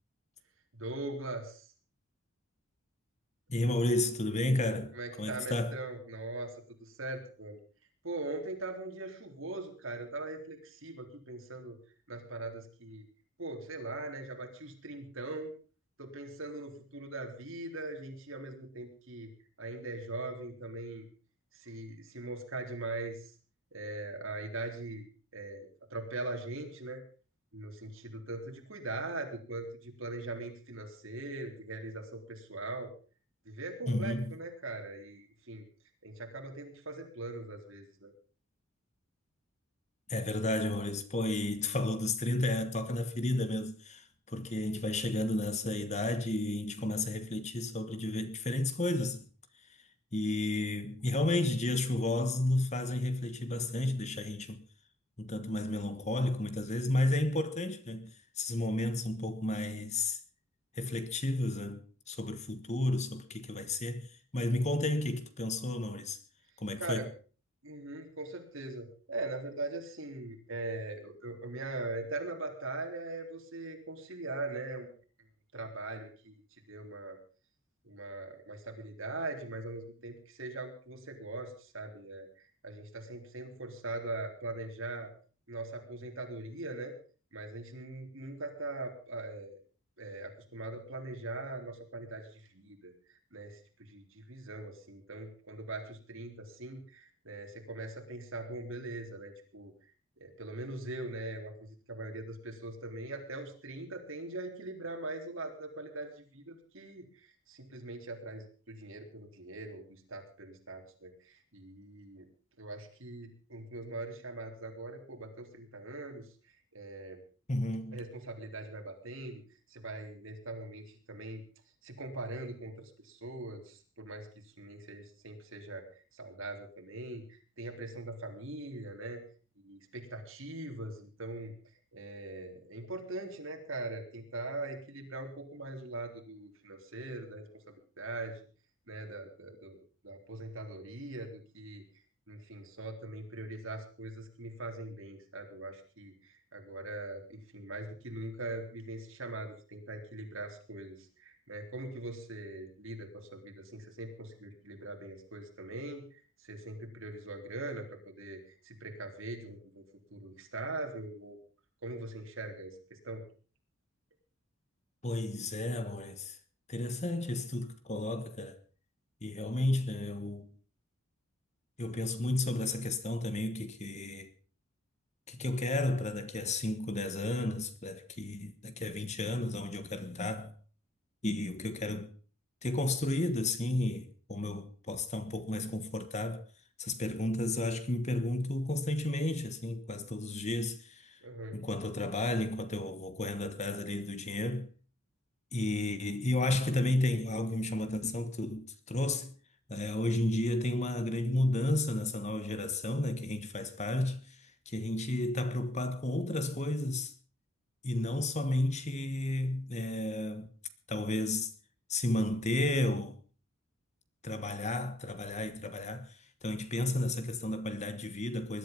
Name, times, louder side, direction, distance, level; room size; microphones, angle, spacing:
voice 1, 0.7-1.7 4.9-6.5 6.8-7.6 8.0-11.8 12.1-13.1 13.4-15.5 16.0-19.3 19.6-21.1 21.5-23.3 23.7-25.0 25.3-27.0 27.5-32.9 33.5-35.6 36.0-38.1 66.8-67.1 67.6-74.9 75.5-76.4 76.7-77.2 77.8-85.1 85.5-87.0 87.3-89.6 90.0-99.7 100.2-112.3 112.6-116.3 116.7-117.2 117.9-119.4 119.7-121.4 121.8-125.9 126.1-129.2 129.6-131.5 131.9-138.5 138.9-139.8 140.0-141.8 142.3-159.8 160.1-161.4 161.8-163.2 191.2-191.6, right 2 dB, 70° right, 3.8 m, -41 dB
voice 2, 3.5-5.8 33.9-34.3 40.1-49.2 50.1-54.6 55.2-60.2 60.8-66.2 66.6-67.0 117.5-118.0 165.0-166.4 166.7-168.6 169.2-170.5 171.8-174.3 175.3-180.5 181.2-182.1 182.6-186.4 186.8-191.2 191.5-194.7 195.5-199.3 199.7-207.1 207.8-210.5 210.9-211.5 211.9-213.2 214.2-218.6, left 2 dB, 35° left, 1.5 m, -32 dB
20.5 x 11.5 x 5.4 m
head